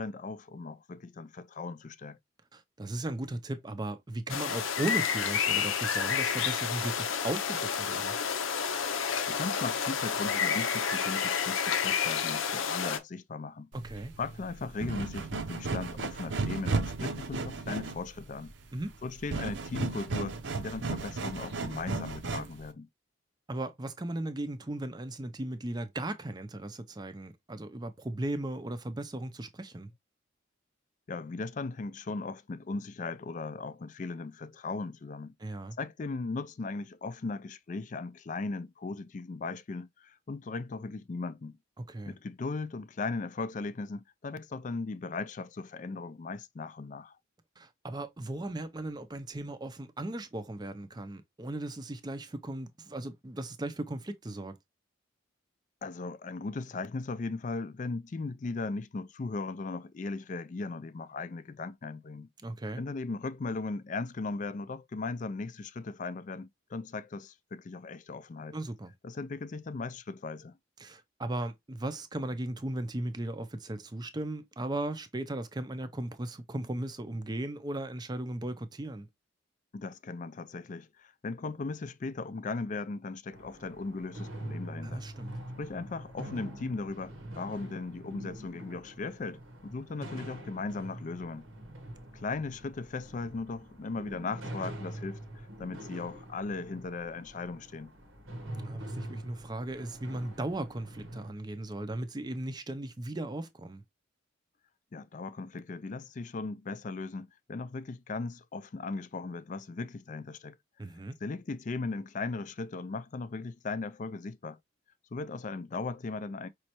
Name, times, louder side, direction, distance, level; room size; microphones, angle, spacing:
voice 1, 0.0-2.2 9.0-13.7 14.2-18.5 19.0-22.9 31.1-35.4 35.8-41.6 42.1-47.2 55.8-62.3 62.8-68.6 69.0-70.5 79.7-85.0 85.6-91.5 92.1-95.2 95.6-97.9 104.9-110.6 111.2-114.6 115.1-116.5, left 3 dB, 40° left, 0.4 m, -37 dB
voice 2, 2.5-8.1 13.7-14.1 18.7-19.0 23.5-29.9 35.4-35.7 41.9-42.1 47.6-54.6 62.4-62.8 68.5-68.9 70.8-79.1 84.8-85.4 98.5-103.8 110.8-111.2, right 1 dB, 20° right, 0.5 m, -37 dB
sound 1, 4.3-13.0, left 7 dB, 80° left, 0.6 m, -30 dB
sound 2, 13.7-22.7, right 3 dB, 65° right, 0.7 m, -35 dB
sound 3, 83.3-101.3, right 1 dB, 90° right, 1.2 m, -44 dB
5.3 x 3.1 x 2.9 m
head